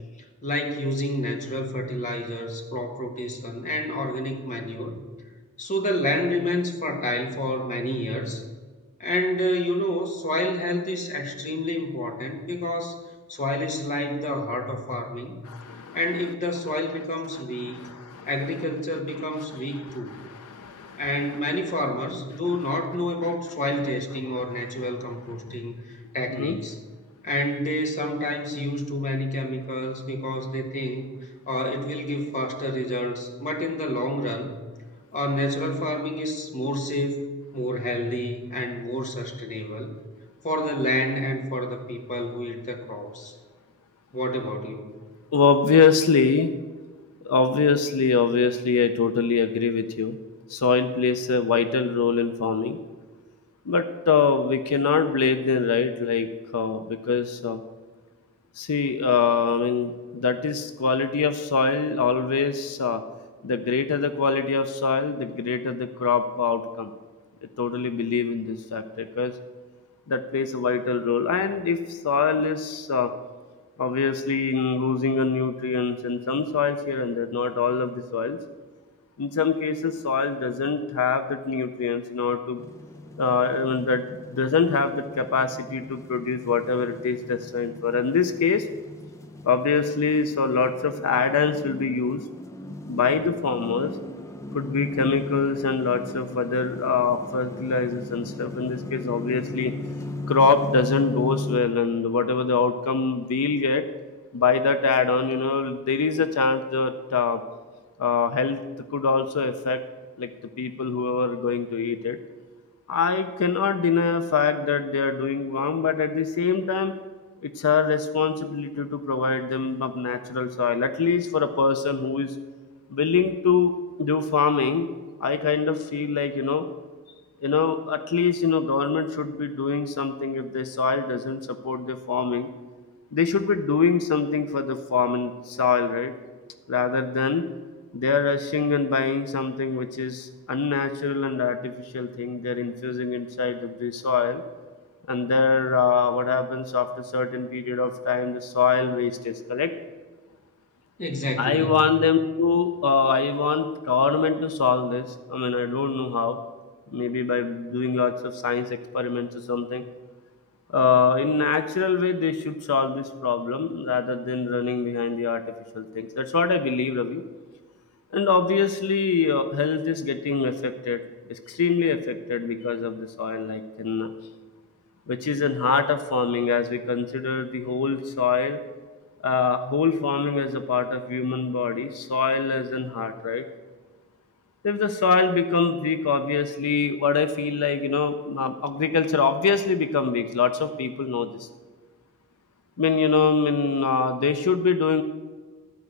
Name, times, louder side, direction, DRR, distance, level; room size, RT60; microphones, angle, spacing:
voice 1, 0.4-5.0 5.6-8.4 9.0-12.9 13.3-15.4 15.9-17.9 18.2-20.1 21.0-26.8 27.2-34.6 35.1-39.9 40.4-43.3 44.1-44.9 151.0-151.8, left 1 dB, 35° left, 3 dB, 1.4 m, -28 dB
voice 2, 15.5-16.0 17.6-18.3 19.5-21.0 25.5-25.6 26.3-26.6 45.3-46.5 47.2-50.2 50.5-52.8 53.7-57.6 58.6-63.0 63.4-66.9 67.6-69.3 70.1-73.1 73.8-78.4 79.2-82.6 83.2-88.7 89.4-92.2 92.9-94.0 94.5-99.7 100.3-103.8 104.3-107.4 108.0-108.6 108.9-109.8 110.2-110.3 110.6-112.2 112.9-116.9 117.4-122.3 122.9-123.7 124.0-124.9 125.2-126.7 127.4-132.5 133.1-136.1 136.7-137.5 137.9-144.4 145.1-149.7 151.4-156.4 156.9-159.8 160.7-165.4 165.7-167.2 168.1-171.0 171.3-174.1 175.1-178.6 179.2-183.4 184.6-191.5 192.8-195.0, left 5 dB, 85° left, 10 dB, 0.5 m, -24 dB
sound 1, 82.6-101.6, left 2 dB, 15° left, 0.6 m, -37 dB
13.0 x 4.8 x 8.0 m, 1.4 s
head